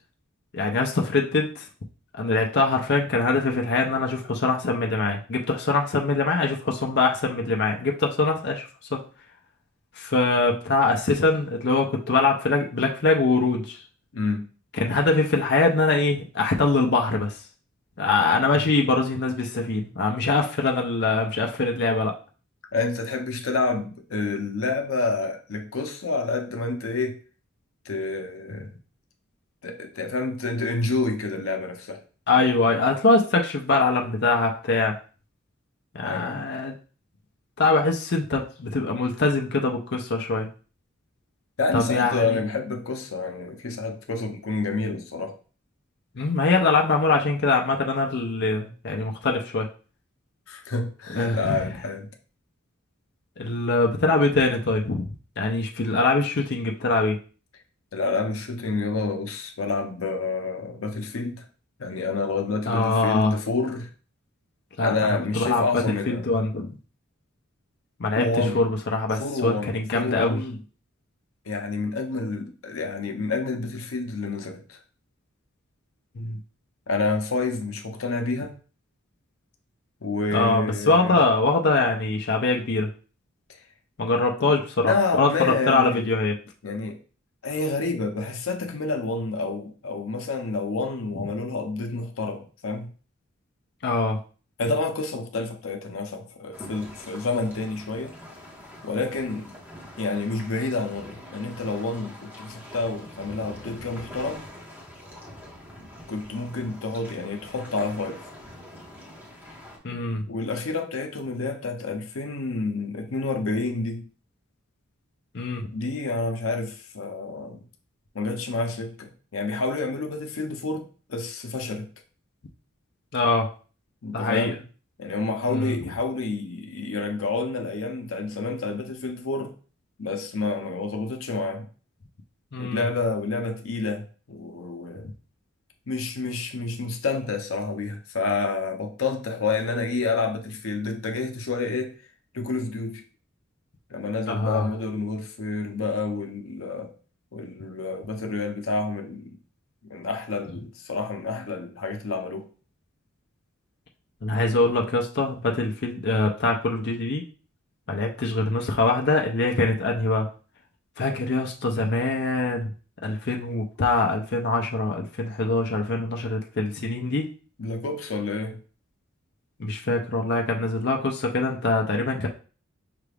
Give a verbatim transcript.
يعني يا اسطى في ردت، انا لعبتها حرفيا كان هدفي في الحياه ان انا اشوف حصان احسن من اللي معايا، جبت حصان احسن من اللي معايا اشوف حصان بقى احسن من اللي معايا، جبت حصان احسن اشوف حصان. فبتاع اساسا اللي هو كنت بلعب فلاج بلاك فلاج وروج. امم. كان هدفي في الحياه ان انا ايه احتل البحر بس. آه، انا ماشي برازي الناس بالسفينه، آه، مش هقفل انا ال- مش هقفل اللعبه لا. انت تحبش تلعب اللعبة للقصة على قد ما انت ايه، ت... ت... ت- فاهم، تنجوي كده اللعبة نفسها. ايوه ايوه هتلاقي استكشف بقى العالم بتاعها بتاع ايوه. يعني. بتاع بحس انت بتبقى ملتزم كده بالقصه شويه. يعني طب ساعات يعني يعني. بحب القصة، يعني في ساعات قصة بتكون جميلة الصراحة. مم، ما هي الالعاب معموله عشان كده عامه، انا اللي يعني مختلف شويه. عارف عارف. ال- بتلعب ايه تاني طيب؟ يعني في الالعاب الشوتينج بتلعب ايه؟ الألعاب الشوتينج يلا بص بلعب باتل فيلد. يعني أنا لغاية دلوقتي باتل فيلد اه فور. لا انا أنا كنت مش شايف بلعب أعظم باتل فيلد منها. واحد. ما لعبتش فور و1. بصراحه، فور بس واحد و1 كانت فور جامده قوي. و1 يعني من أجمل، يعني من أجمل الباتل فيلد اللي نزلت. مم. أنا فايف مش مقتنع بيها. و اه بس واخده واخده يعني شعبيه كبيره. ما جربتهاش بصراحه ولا نوعا ما اتفرجت لها على يعني. فيديوهات. يعني هي غريبة بحسها تكملة لون، أو أو مثلا لو ون وعملوا لها أبديت محترم، فاهم. اه هي طبعا قصة مختلفة بتاعتها مثلا في, في, في زمن تاني شوية، ولكن يعني مش بعيدة عن ون. يعني أنت لو ون كنت مسكتها وتعمل لها أبديت كده محترم، كنت ممكن تحط يعني تحط على فايف. امم والأخيرة بتاعتهم اللي هي بتاعت ألفين واتنين وأربعين دي، امم دي أنا مش عارف، آه، ما جاتش معايا سكة. يعني بيحاولوا يعملوا باتل فيلد فور بس فشلت. اه ده انت حقيقة. فاهم. يعني هم حاولوا امم يحاولوا ي- يرجعوا لنا الايام بتاعت زمان بتاعت باتل فيلد فور، بس ما ما ظبطتش معايا. امم واللعبه واللعبه تقيله، ومش مش مش مستمتع الصراحه بيها، فبطلت حوار ان انا ايه العب باتل فيلد. اتجهت شويه ايه لكول اوف ديوتي لما نزلت بقى اه مودرن وورفير بقى، وال والباتل رويال بتاعهم ال- من احلى الصراحه، من احلى الحاجات اللي عملوها. انا عايز اقول لك يا اسطى باتل فيلد آه بتاع كول اوف ديوتي دي ما لعبتش غير نسخة واحدة اللي هي كانت انهي بقى. فاكر يا اسطى زمان ألفين وبتاع ألفين وعشرة ألفين وحداشر ألفين واتناشر في السنين دي. بلاك اوبس ولا ايه؟ مش فاكر والله، كان نازل لها قصة كده انت تقريبا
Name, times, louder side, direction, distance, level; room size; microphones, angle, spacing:
voice 1, 0.5-1.6 2.2-8.6 8.9-9.0 10.0-13.8 14.8-17.3 18.0-22.1 32.3-34.9 35.9-36.8 37.6-40.5 41.7-42.4 46.2-49.7 51.1-51.6 53.4-55.1 55.4-57.2 62.7-63.4 64.8-64.9 65.4-66.7 68.0-68.3 68.5-70.4 76.2-76.4 80.3-82.9 84.0-86.3 93.8-94.2 109.8-110.2 115.3-115.7 123.1-123.5 124.1-124.5 125.5-125.7 132.5-132.8 144.3-144.7 154.2-157.2 157.9-160.3 161.0-162.7 163.0-167.3 169.6-172.3, left 3 dB, 55° left, 0.6 m, -23 dB
voice 2, 14.1-14.5 22.7-27.2 27.9-28.7 29.6-32.0 36.0-36.4 41.6-45.3 50.5-52.1 57.9-61.5 61.8-63.9 64.8-66.3 68.2-68.7 69.1-70.6 71.5-74.8 76.9-78.5 80.0-81.2 84.5-84.6 84.8-86.1 86.6-87.0 87.4-92.9 94.6-98.1 98.8-99.5 100.0-104.4 106.1-108.2 110.3-114.0 115.7-117.6 118.1-121.9 124.0-124.6 125.0-129.5 130.0-131.7 132.6-135.1 135.9-141.9 142.3-143.0 143.9-146.9 147.3-149.4 149.8-152.5 167.6-168.6, left 3 dB, 90° left, 0.7 m, -28 dB
sound 1, 96.5-109.8, left 1 dB, 10° right, 1.1 m, -44 dB
5.7 x 2.4 x 3.3 m
head